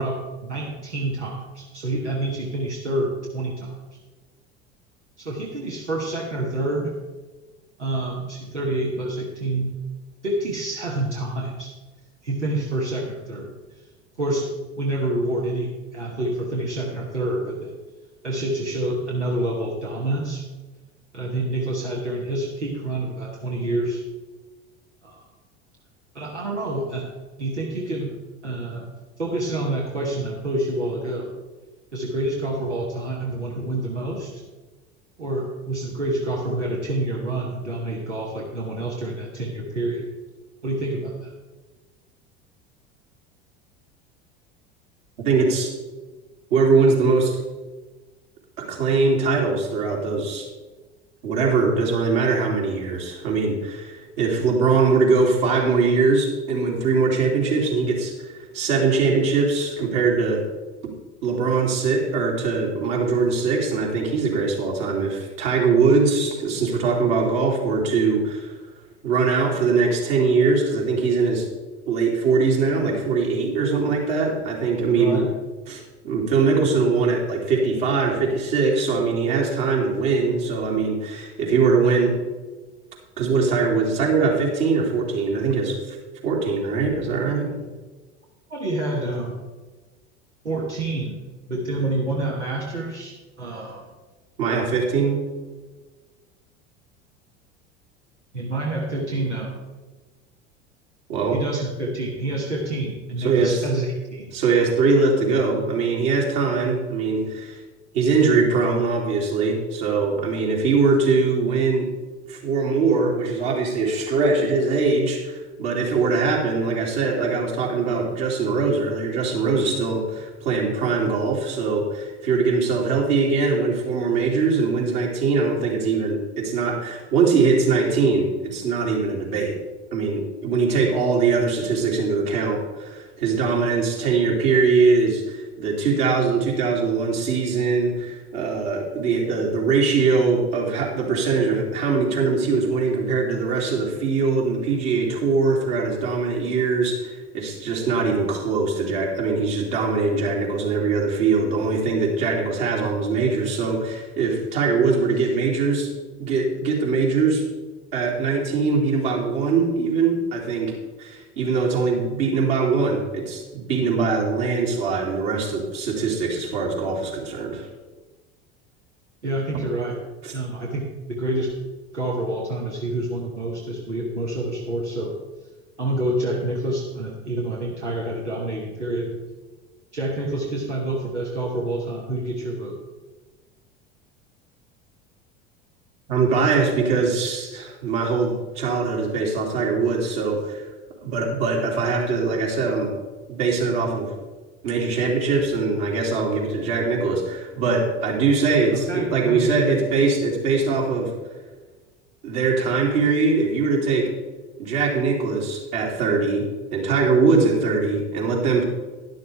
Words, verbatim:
nineteen times. So he, that means he finished third twenty times. So he finished first, second, or third, um, see, thirty-eight plus eighteen, fifty-seven times he finished first, second, or third. Of course, we never reward any athlete for finishing second or third, but that, that should just show another level of dominance that I think Nicholas had during his peak run of about twenty years. Uh, but I, I don't know, uh, do you think you can, uh, focusing on that question I posed you a while ago, is the greatest golfer of all time and the one who wins the most? Or was the greatest golfer who had a ten-year run who dominated golf like no one else during that ten-year period? What do you think about that? I think it's whoever wins the most acclaimed titles throughout those, whatever, it doesn't really matter how many years. I mean, if LeBron were to go five more years and win three more championships and he gets seven championships compared to LeBron's six, or to Michael Jordan's six, and I think he's the greatest of all time. If Tiger Woods, since we're talking about golf, were to run out for the next ten years, because I think he's in his late forties now, like forty-eight or something like that. I think, I mean, right. Phil Mickelson won at like fifty-five or fifty-six, so I mean, he has time to win. So I mean, if he were to win, because what is Tiger Woods? Is Tiger got fifteen or fourteen? I think it's fourteen, right? Is that right? Well, he had uh, fourteen, but then when he won that Masters, uh, might have fifteen. He might have fifteen now. Well, he does have fifteen. He has fifteen. And so he has, has eighteen. So he has three left to go. I mean, he has time. I mean, he's injury prone, obviously. So, I mean, if he were to win four more, which is obviously a stretch at his age, but if it were to happen, like I said, like I was talking about Justin Rose earlier, Justin Rose is still playing prime golf. So if he were to get himself healthy again and win four more majors and wins nineteen, I don't think it's even, it's not, once he hits nineteen, it's not even a debate. I mean, when you take all the other statistics into account, his dominance, ten-year period, his, the two thousand, two thousand one season, uh, the, the the ratio of how, the percentage of how many tournaments he was winning compared to the rest of the field and the P G A Tour throughout his dominant years, it's just not even close to Jack. I mean, he's just dominating Jack Nicklaus in every other field. The only thing that Jack Nicklaus has on was majors. So if Tiger Woods were to get majors, get get the majors at nineteen, beat him by one even, I think, even though it's only beating him by one, it's beating him by a landslide in the rest of the statistics as far as golf is concerned. Yeah, I think you're right. Um, I think the greatest golfer of all time is he who's won the most, as we have most other sports. So I'm going to go with Jack Nicklaus, even though I think Tiger had a dominating period. Jack Nicklaus gets my vote for best golfer of all time. Who gets your vote? I'm biased because my whole childhood is based off Tiger Woods. So, but but if I have to, like I said, I'm basing it off of major championships, and I guess I'll give it to Jack Nicklaus. But I do say it's like we said, it's based it's based off of their time period. If you were to take Jack Nicklaus at thirty and Tiger Woods at thirty and let them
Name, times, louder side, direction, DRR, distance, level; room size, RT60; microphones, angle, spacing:
voice 1, 0.0-3.7 5.2-6.9 7.8-9.7 10.2-11.7 12.2-13.5 14.2-17.7 18.2-20.4 21.1-24.0 25.0-25.2 26.1-27.1 27.4-28.9 29.2-31.3 31.9-34.3 35.2-40.0 40.6-41.3 75.0-75.3 88.5-89.4 90.4-91.2 91.5-93.9 98.3-99.6 101.3-104.3 169.2-170.0 170.3-171.6 171.9-175.2 175.8-179.2 179.9-182.8 198.7-199.7, right 1 dB, 85° right, -2 dB, 1.4 m, -27 dB
voice 2, 45.2-45.7 46.5-47.4 48.6-50.5 51.2-60.4 61.2-68.5 69.0-71.5 71.9-75.2 75.7-82.1 83.2-86.0 86.2-87.7 94.4-95.2 101.1-101.4 103.2-103.6 104.3-107.6 107.9-111.9 112.3-129.6 129.9-155.9 156.2-157.4 157.9-167.7 170.2-170.3 186.1-190.6 191.0-192.9 193.3-194.1 194.6-201.1 202.2-204.1 204.6-208.6, right 4 dB, 60° right, -1 dB, 2.9 m, -22 dB
12.0 x 11.0 x 3.4 m, 1.3 s
figure-of-eight pair, 75°, 34 cm